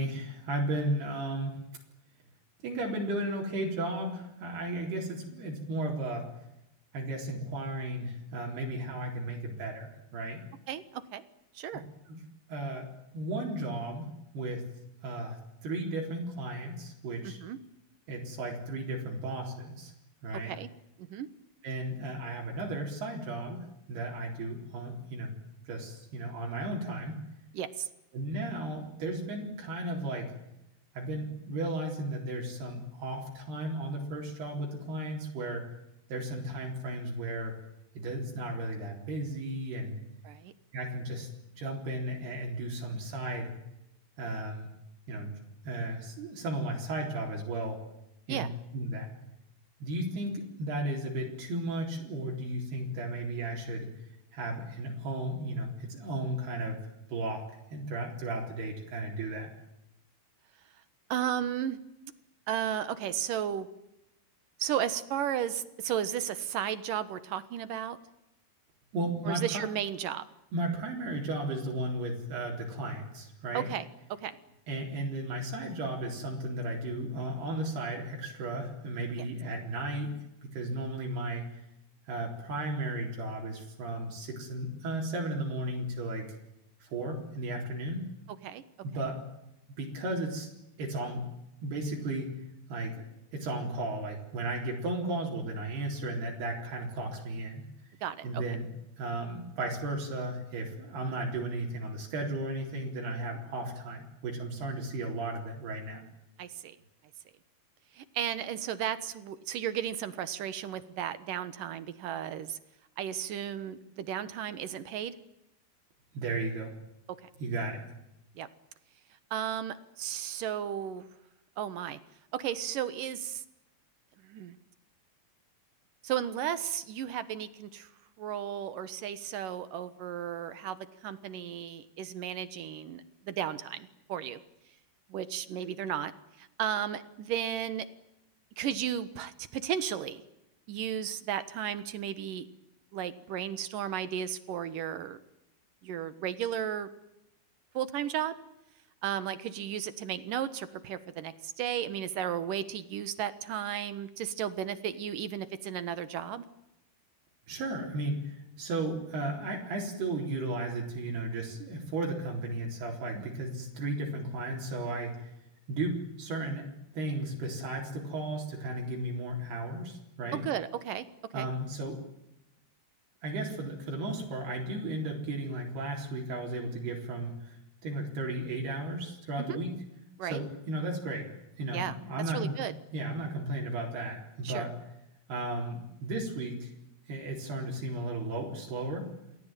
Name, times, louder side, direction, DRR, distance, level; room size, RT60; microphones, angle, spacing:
voice 1, 0.0-1.6 2.6-6.3 6.9-10.4 12.1-12.2 12.5-12.9 13.1-14.6 15.0-15.4 15.6-17.4 18.1-19.9 20.2-20.5 21.6-25.3 25.7-27.2 28.1-30.3 30.9-35.6 36.1-37.5 38.0-40.0 40.7-41.3 41.6-43.5 44.2-44.7 45.1-45.3 45.6-47.8 48.3-48.4 48.7-49.1 49.8-53.9 54.3-56.8 57.1-57.4 57.7-59.5 68.9-69.6 70.5-73.7 74.7-80.1 80.4-81.5 82.1-86.3 86.8-88.1 88.8-89.2 89.7-90.5 90.8-91.3 91.6-92.3 92.7-97.7 98.2-98.7 99.0-106.1 116.1-116.7 117.4-117.8 157.5-165.3 165.7-166.7 166.9-170.4 171.3-172.0 173.2-177.6 177.8-179.8 180.2-181.3 181.6-182.6 182.9-184.7 185.3-186.7 187.1-189.1, right 1 dB, 85° right, 0 dB, 6.1 m, -34 dB
voice 2, 10.7-11.2 11.6-11.8 17.2-17.6 20.5-20.7 21.0-21.3 27.5-27.9 40.2-40.5 48.3-48.5 61.1-61.8 62.5-63.7 64.6-68.0 69.3-70.2 73.5-73.9 74.2-74.3 79.2-79.3 88.4-88.6 98.0-98.4 106.4-106.8 107.9-112.6 113.0-115.1 118.4-118.5 119.3-121.1 121.6-122.0 122.3-123.4 124.2-124.6 126.0-127.9 128.2-134.4 135.1-136.1 136.4-137.9 138.6-140.2 140.7-142.5 142.9-145.2 145.8-146.9 147.7-148.3 149.0-156.4 163.2-163.3 170.3-171.1 171.3-171.5 179.4-179.6 180.2-180.4 181.7-182.0 182.3-182.7 184.4-184.7, right 10 dB, 65° right, 13 dB, 2.7 m, -34 dB
29.0 x 19.5 x 9.1 m, 0.87 s
omnidirectional pair, 4.5 m